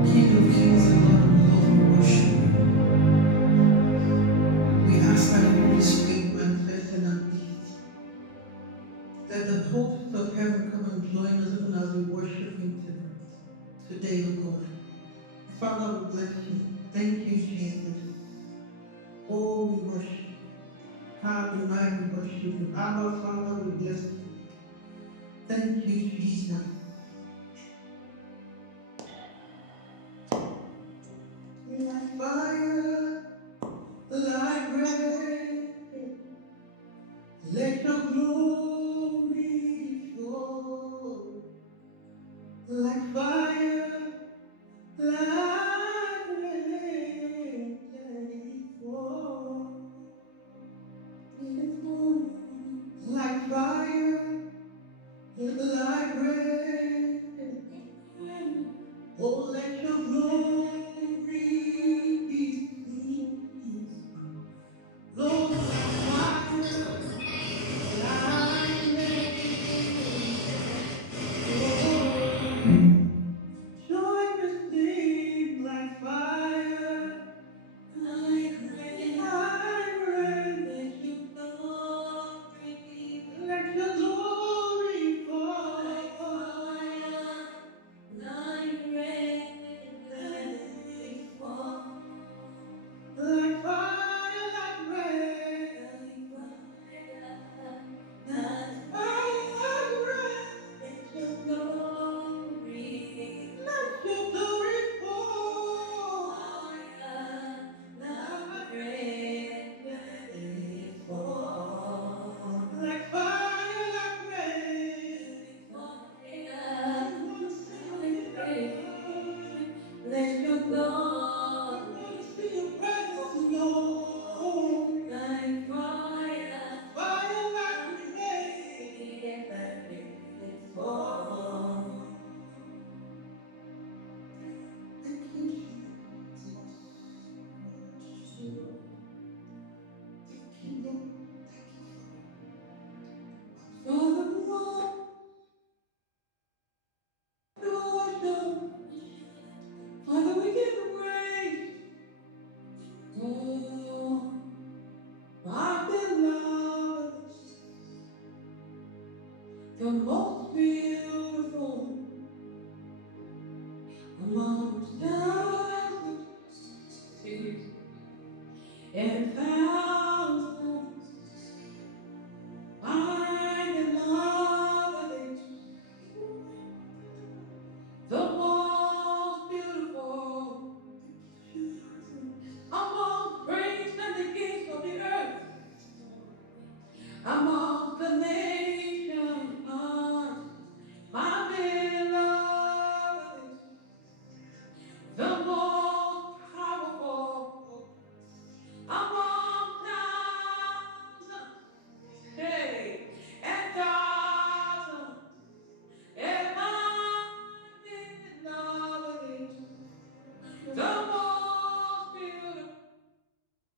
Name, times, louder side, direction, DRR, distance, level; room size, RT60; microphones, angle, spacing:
voice 1, 0.0-7.2 9.3-9.9 10.1-12.2 12.6-12.7 14.0-14.5 15.6-15.9 16.1-16.2 16.9-17.7 19.3-20.0 21.2-22.0 22.8-23.9 25.5-26.4 31.7-33.0 34.1-35.3 37.5-39.9 40.2-40.4 42.7-44.0 45.0-46.9 48.9-49.1 49.4-49.5 51.4-51.5 51.8-52.2 53.1-54.3 55.4-57.1 58.4-58.5 59.2-60.7 61.0-62.5 63.0-63.2 65.2-65.6 66.1-66.8 67.9-70.3 71.5-72.5 73.9-77.0 78.1-78.4 79.0-80.8 81.6-82.1 83.4-87.3 88.4-89.3 91.5-91.6 93.2-95.6 98.3-98.6 98.9-100.3 101.1-102.3 103.7-106.2 108.7-109.4 111.2-111.9 112.5-114.7 116.6-117.0 118.0-118.1 118.4-118.7 120.0-121.6 122.5-123.0 123.3-123.8 124.4-124.8 125.1-126.4 127.0-127.7 128.1-128.4 130.8-131.1 131.5-131.7 143.9-144.8 147.6-148.5 150.1-151.5 153.2-153.5 153.8-154.2 155.5-156.9 159.8-160.3 160.5-161.0 161.5-161.6 164.2-164.6 165.0-165.9 168.9-170.7 172.8-175.0 178.1-179.6 180.1-180.2 182.7-183.2 183.5-184.5 185.0-185.2 187.3-189.3 189.7-190.2 191.1-193.1 195.2-196.1 196.6-196.7 197.0-197.3 198.9-200.7 202.4-202.7 203.4-204.7 206.2-207.2 208.5-209.0 210.8-211.9, right 1 dB, 25° right, -11 dB, 1.6 m, -27 dB
voice 2, 29.1-30.6 31.1-31.2 31.8-32.1 33.6-33.7 34.5-35.2, right 3 dB, 75° right, 3 dB, 1.2 m, -39 dB
voice 3, 65.2-72.8, left 3 dB, 55° left, -6 dB, 1.6 m, -29 dB
6.3 x 5.2 x 3.2 m, 1.1 s
omnidirectional pair, 1.5 m